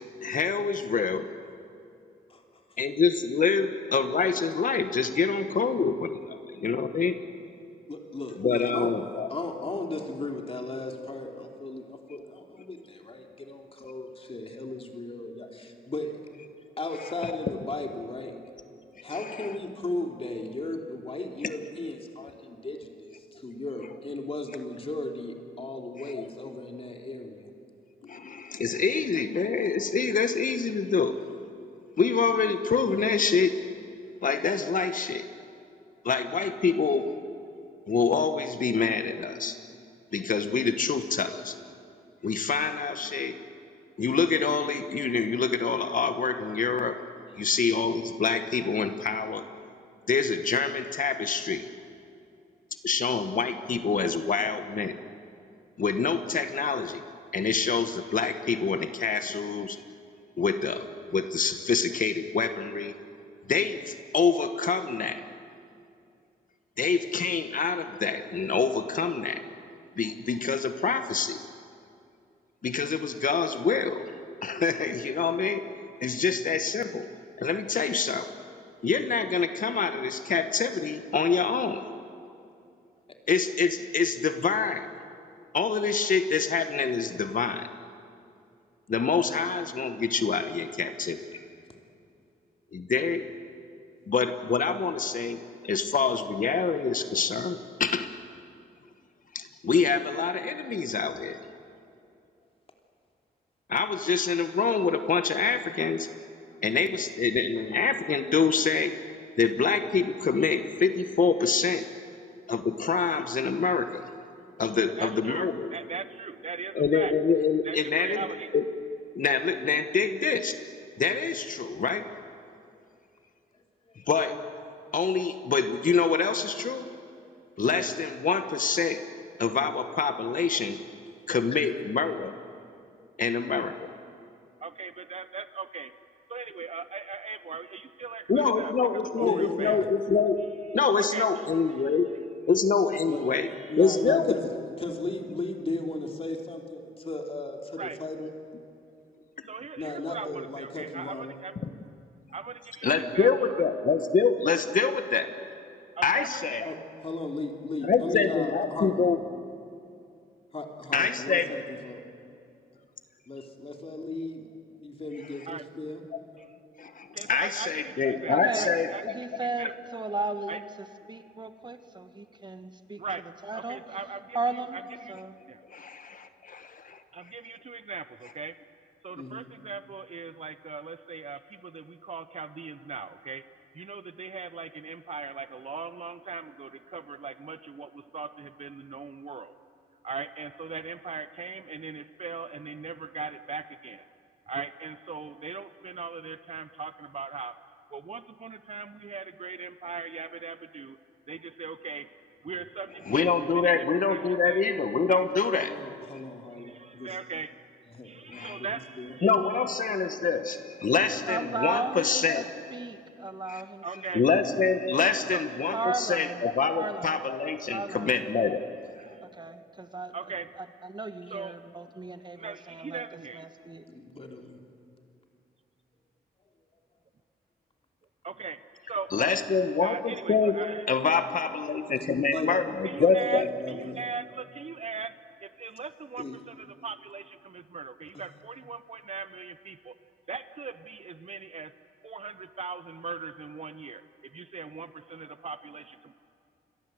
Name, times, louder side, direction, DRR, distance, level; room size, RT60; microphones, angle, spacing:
voice 1, 0.2-1.3 2.8-7.2 8.4-9.3 19.1-19.5 21.4-21.5 26.1-26.2 28.0-31.2 32.0-33.6 34.2-35.3 36.0-37.1 37.9-39.6 40.1-41.5 42.2-43.3 44.0-47.0 47.3-49.4 50.1-51.7 52.8-55.0 55.8-57.0 57.3-59.8 60.4-62.9 63.5-65.2 66.8-69.4 70.0-71.4 72.6-74.1 74.4-75.6 76.0-77.1 77.4-78.3 78.8-81.9 83.3-84.9 85.5-87.7 88.9-91.2 92.7-93.2 94.1-95.4 95.6-98.1 99.3-101.4 103.7-106.1 106.6-109.0 109.4-111.8 112.5-114.0 114.6-115.7 116.7-118.2 118.5-118.7 119.1-120.5 121.0-122.1 124.1-124.4 124.9-126.9 127.6-129.0 129.4-130.8 131.3-132.3 133.2-133.7 138.3-140.4 140.7-142.1 142.5-143.5 143.8-144.4 152.8-155.3 156.0-156.7 157.8-159.2 160.9-161.5 166.8-168.9 175.7-177.0 203.1-205.7 208.3-208.6 209.2-212.5 213.5-213.6 214.1-218.7 229.1-230.6 230.9-233.5, left 5 dB, 55° left, 10 dB, 1.2 m, -26 dB
voice 2, 2.3-2.6 7.9-9.0 9.3-16.2 16.8-18.4 19.0-27.5 106.5-106.6 123.9-124.0 131.5-131.6 139.2-139.9 143.1-143.2 143.7-148.3 149.8-151.3 156.6-156.8 157.0-159.1 160.5-162.0 163.3-164.5 164.8-166.0 179.2-179.5 181.3-181.4 205.6-207.2 207.9-209.1 223.9-224.6 231.9-232.0 232.3-232.5 233.0-234.0 236.2-236.4 238.1-238.2, left 2 dB, 35° left, 3 dB, 3.0 m, -36 dB
voice 3, 115.0-117.1 117.6-118.5 134.6-135.9 136.3-138.7 139.2-139.8 141.0-141.5 141.8-141.9 143.6-143.7 147.8-148.0 149.5-151.5 152.3-153.6 156.0-156.7 165.5-165.6 167.1-169.0 169.6-169.7 170.5-170.6 173.0-173.2 173.5-175.2 175.5-175.6 177.1-178.6 179.0-183.4 183.7-189.5 190.0-194.1 194.5-197.6 197.9-201.0 201.3-202.1 202.4-204.6 205.1-205.3 206.6-207.6 208.0-209.3 209.8-210.2 213.8-214.2 215.3-215.4 219.0-219.3 220.1-220.5 221.3-221.6 222.4-223.5 228.2-228.6 228.9-229.1 229.8-230.9 232.8-235.1 235.4-239.9 240.3-241.7 242.0-246.1, right 5 dB, 45° right, 14 dB, 0.7 m, -39 dB
voice 4, 168.3-168.7 169.0-170.6 171.1-173.0 173.4-173.8 174.3-174.8 175.1-175.4 211.3-212.4 212.7-213.8 215.7-216.4 216.7-217.1 217.7-218.1 219.2-220.1 220.6-223.0 223.4-223.8, right 3 dB, 30° right, 9 dB, 1.4 m, -35 dB
28.0 x 22.5 x 7.9 m, 2.5 s
wide cardioid pair, 110°, 16 cm